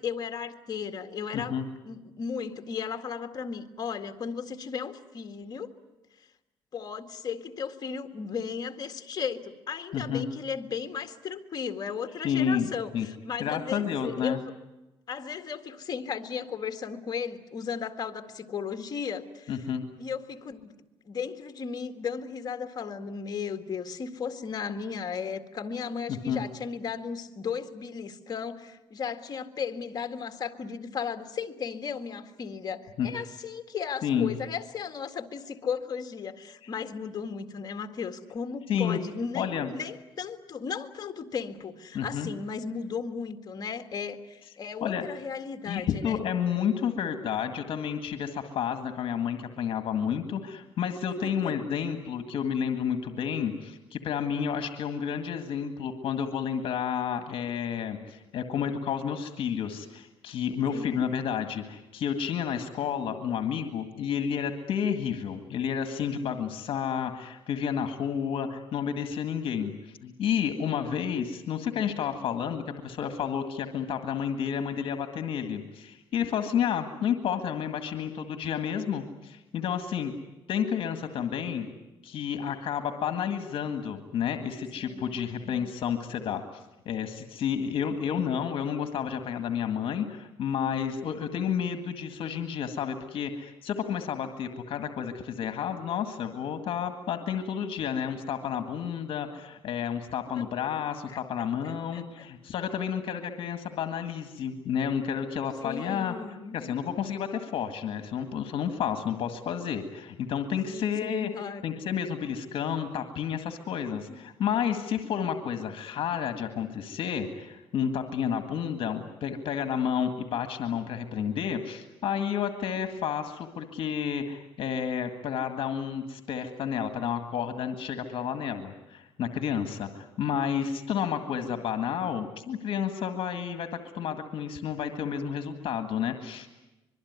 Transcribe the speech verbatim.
Eu era arteira, eu era Uhum. mu muito. E ela falava pra mim: "Olha, quando você tiver um filho, pode ser que teu filho venha desse jeito". Ainda bem Uhum. que ele é bem mais tranquilo, é outra Sim, geração. sim. Mas às Graças a vezes Deus, eu né. às vezes eu fico sentadinha conversando com ele, usando a tal da psicologia, Uhum. e eu fico d dentro de mim dando risada falando: "Meu Deus, se fosse na minha época, minha mãe acho que já Uhum. tinha me dado uns dois beliscão, já tinha pe me dado uma sacudida e falado: 'Você entendeu, minha filha? Uhum. É assim que é as Sim. coisas, essa é a nossa psicologia'". Mas mudou muito, né, Matheus? Como Sim. pode? Nem Olha nem tanto não tanto tempo, assim, Uhum. mas mudou muito, né? É é Olha, outra realidade, né? isso é muito verdade. Eu também tive essa fase, né, com a minha mãe que apanhava muito, mas eu tenho um exemplo que eu me lembro muito bem, que pra mim eu acho que é um grande exemplo quando eu vou lembrar, eh eh, como educar os meus filhos, que o meu filho, Sim. na verdade, que eu tinha na escola um amigo e ele era terrível. Ele era, assim, de bagunçar, vivia na rua, não obedecia a ninguém. E uma vez, não sei o que a gente estava falando, que a professora falou que ia contar pra mãe dele, a mãe dele ia bater nele. E ele falou assim: "Ah, não importa, a minha mãe bate em mim todo dia mesmo". Então, assim, tem criança também que acaba banalizando, né, esse tipo Sim. de repreensão que você dá. Eh, se se eu eu não, eu não gostava de apanhar da minha mãe, mas eu eu tenho medo disso hoje em dia, sabe? Porque se eu for começar a bater por cada coisa que eu fizer errado, nossa, eu vou estar batendo todo dia, né, uns tapa na bunda, eh, uns tapa no braço, uns tapa na mão. Só que eu também não quero que a criança banalize, né, eu não quero que ela fale: "Ah", porque, Sim. assim, eu não vou conseguir bater forte, né, isso eu não isso eu não faço, não posso fazer. Então tem que Sim, sim, ser tem claro. que ser mesmo beliscão, tapinha, essas coisas. Mas se for uma coisa rara de acontecer, um tapinha na bunda, um pega pega na mão e bate na mão pra repreender, aí eu até faço porque, eh, pra dar um desperta nela, pra dar uma corda chega pra lá nela, na criança. Mas se tornar uma coisa banal, a criança vai vai estar acostumada com isso e não vai ter o mesmo resultado, né?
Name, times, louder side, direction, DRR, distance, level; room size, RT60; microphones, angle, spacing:
voice 1, 0.0-1.6 1.8-5.7 6.7-14.5 15.1-19.6 20.0-20.7 21.1-46.2 51.2-51.6 60.7-61.0 84.8-85.1 85.4-85.7 101.1-101.2 101.6-102.0 105.6-106.7 110.6-111.8 114.1-114.2, left 6 dB, 45° left, 8 dB, 1.9 m, -35 dB
voice 2, 1.3-1.7 9.9-10.3 12.2-13.1 13.4-14.4 19.5-19.8 26.1-26.4 33.0-33.2 34.0-34.4 38.7-39.0 39.3-39.7 41.9-42.3 44.8-45.0 45.6-80.1 80.5-81.7 82.0-106.1 106.5-111.3 111.6-136.5, left 8 dB, 65° left, 8 dB, 1.9 m, -31 dB
25.0 x 22.5 x 9.6 m, 1.0 s
cardioid pair, 125°, 10 cm